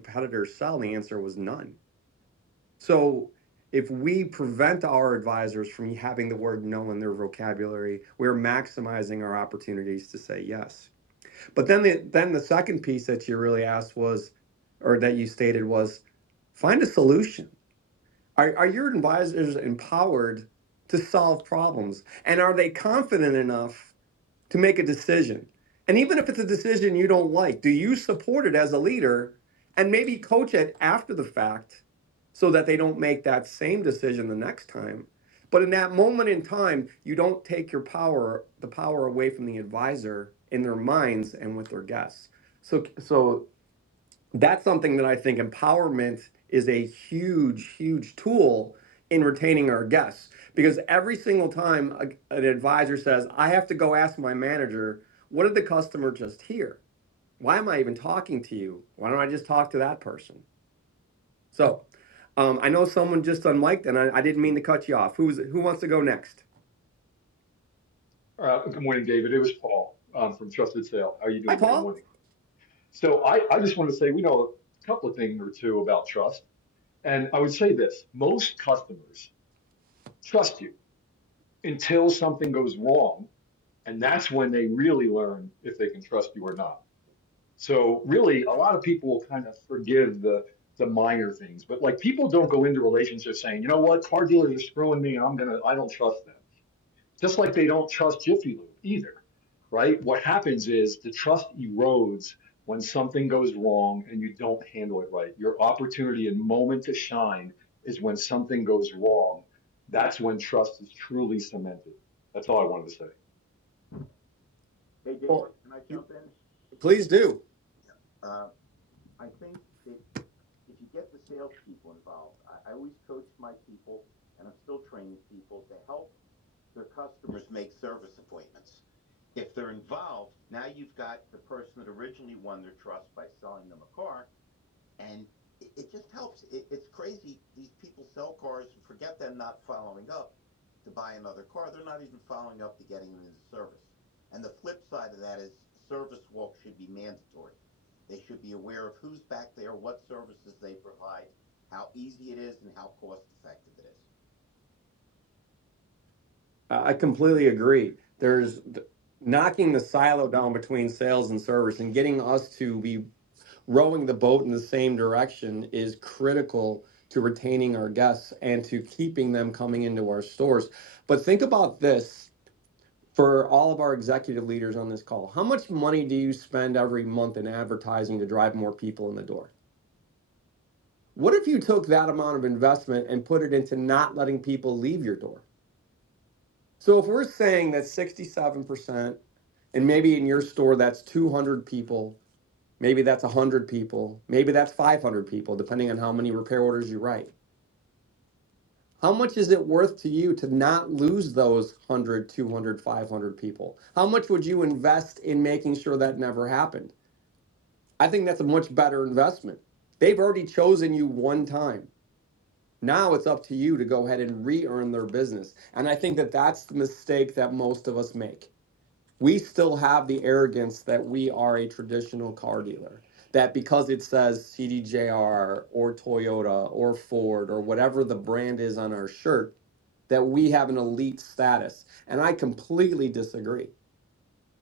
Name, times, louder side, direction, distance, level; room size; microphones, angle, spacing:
voice 1, 0.0-1.7 2.8-3.3 3.7-10.8 11.3-14.3 14.8-16.0 16.6-17.5 18.4-20.4 20.9-23.8 24.5-25.4 25.9-29.3 29.8-31.6 32.4-35.0 35.5-42.3 42.6-43.4 44.3-46.3 46.5-48.7 49.1-55.0 55.3-56.7 57.4-60.3 61.6-61.8 62.4-66.3 71.5-71.9 115.3-115.4 115.9-116.0 116.8-117.4 156.7-157.9 158.2-158.8 159.2-163.1 163.5-166.8 167.1-172.3 173.2-179.5 181.2-185.4 186.8-189.2 189.7-192.1 192.8-197.2 199.0-206.9 208.0-209.6 210.0-211.8 212.8-218.3 219.2-222.9 223.3-229.5 230.1-231.8 232.1-233.7, right 6 dB, 40° right, 0.3 m, -24 dB
voice 2, 68.4-71.9 73.0-74.5 74.9-76.4 77.0-79.3 80.2-80.7 81.6-83.3 83.9-86.8 87.6-90.4 90.8-96.2 97.2-99.1 99.7-102.3 102.7-107.5 107.8-109.4 109.9-111.8 112.4-113.1, left 2 dB, 40° left, 0.7 m, -24 dB
voice 3, 115.0-116.3 117.8-117.9 118.2-118.5 119.2-119.6 119.9-120.0 120.7-124.0 124.4-126.0 126.7-128.8 129.4-134.2 135.0-135.3 135.6-140.3 140.8-143.8 144.3-147.5 148.1-151.3 151.7-153.9, left 3 dB, 70° left, 0.9 m, -42 dB
4.2 x 2.9 x 2.4 m
head